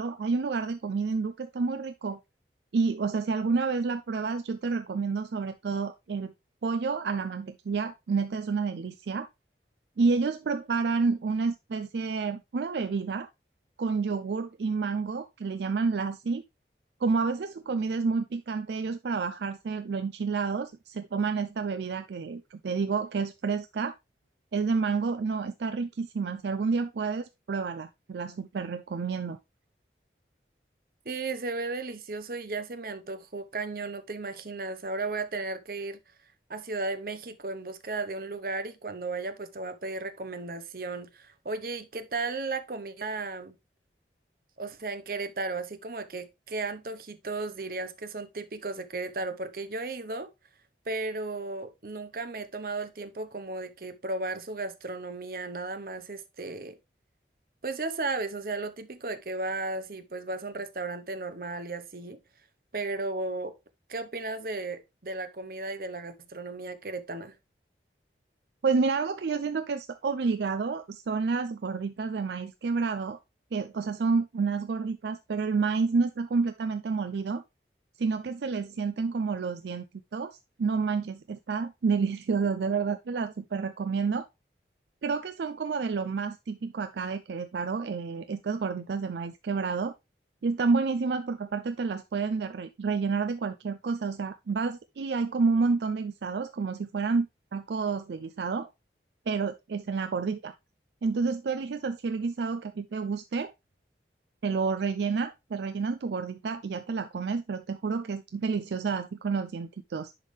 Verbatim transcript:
Hay un lugar de comida hindú que está muy rico. Y, o sea, si alguna vez la pruebas, yo te recomiendo sobre todo el pollo a la mantequilla. Neta, es una delicia. Y ellos preparan una especie, una bebida con yogurt y mango que le llaman lassi. Como a veces su comida es muy picante, ellos para bajarse lo enchilados se toman esta bebida que, que te digo que es fresca, es de mango. No, está riquísima. Si algún día puedes, pruébala. Te la súper recomiendo. Sí, se ve delicioso y ya se me antojó cañón, no te imaginas. Ahora voy a tener que ir a Ciudad de México en búsqueda de un lugar y cuando vaya pues te voy a pedir recomendación. Oye, ¿y qué tal la comida, o sea, en Querétaro? Así como que, ¿qué antojitos dirías que son típicos de Querétaro? Porque yo he ido, pero nunca me he tomado el tiempo como de que probar su gastronomía, nada más este. Pues ya sabes, o sea, lo típico de que vas y pues vas a un restaurante normal y así, pero ¿qué opinas de, de la comida y de la gastronomía queretana? Pues mira, algo que yo siento que es obligado son las gorditas de maíz quebrado, que, o sea, son unas gorditas, pero el maíz no está completamente molido, sino que se les sienten como los dientitos. No manches, está delicioso, de verdad te la súper recomiendo. Creo que son como de lo más típico acá de Querétaro, eh, estas gorditas de maíz quebrado. Y están buenísimas porque aparte te las pueden de re- rellenar de cualquier cosa. O sea, vas y hay como un montón de guisados, como si fueran tacos de guisado, pero es en la gordita. Entonces tú eliges así el guisado que a ti te guste, te lo rellena, te rellenan tu gordita y ya te la comes, pero te juro que es deliciosa así con los dientitos.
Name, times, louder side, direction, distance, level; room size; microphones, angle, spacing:
voice 1, 0.0-2.2 2.7-6.3 6.6-9.3 10.0-13.3 13.8-16.4 17.0-23.9 24.5-29.4 68.6-73.2 73.5-77.4 78.0-79.8 80.1-84.2 85.0-89.9 90.4-97.3 97.5-98.7 99.3-100.5 101.0-103.5 104.4-110.1, right 4 dB, 70° right, 0.4 m, -29 dB
voice 2, 31.0-36.0 36.5-43.5 44.6-50.3 50.9-56.8 57.6-62.2 62.7-63.5 63.9-67.3, right 3 dB, 55° right, 0.8 m, -35 dB
10.5 x 3.6 x 3.2 m
head